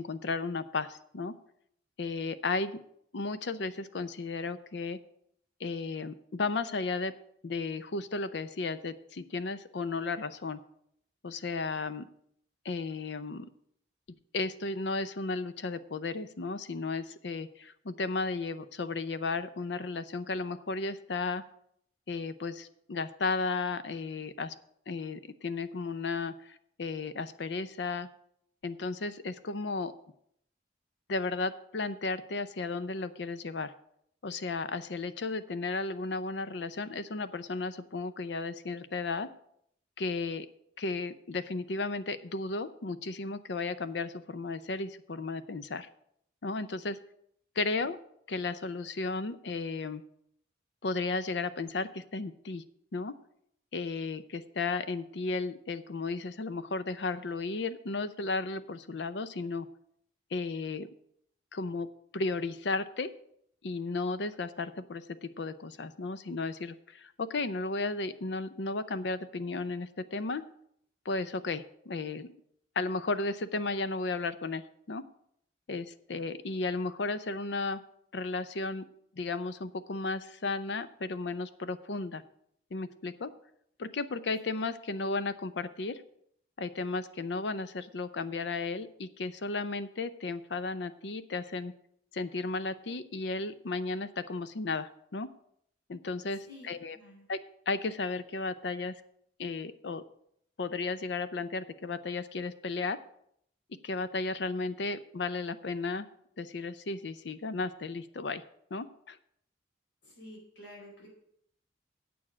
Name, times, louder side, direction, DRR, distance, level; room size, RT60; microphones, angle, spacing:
voice 1, 0.0-1.3 2.0-2.8 3.1-5.0 5.6-7.1 7.4-10.6 11.2-12.1 12.6-13.5 14.3-21.4 22.1-24.5 24.9-28.1 28.6-29.9 31.1-33.7 34.2-39.3 40.0-40.5 40.8-45.9 46.4-47.0 47.5-48.0 48.3-50.0 50.8-52.6 52.9-53.1 53.7-59.7 60.3-60.9 61.5-61.9 62.1-63.1 63.6-70.4 71.0-72.3 72.8-74.6 74.9-75.0 75.7-77.8 78.1-78.9 79.1-82.2 82.7-83.3 83.8-86.0 86.6-91.7 92.1-95.3 95.9-97.0 97.3-97.4 97.7-99.0 99.4-100.0 100.6-103.0 103.8-106.1 106.4-108.4 108.7-109.2, left 3 dB, 70° left, 13 dB, 0.6 m, -34 dB
voice 2, 96.3-97.3 110.0-111.1, left 1 dB, 85° left, -3 dB, 4.4 m, -51 dB
8.5 x 7.0 x 7.4 m, 0.70 s
head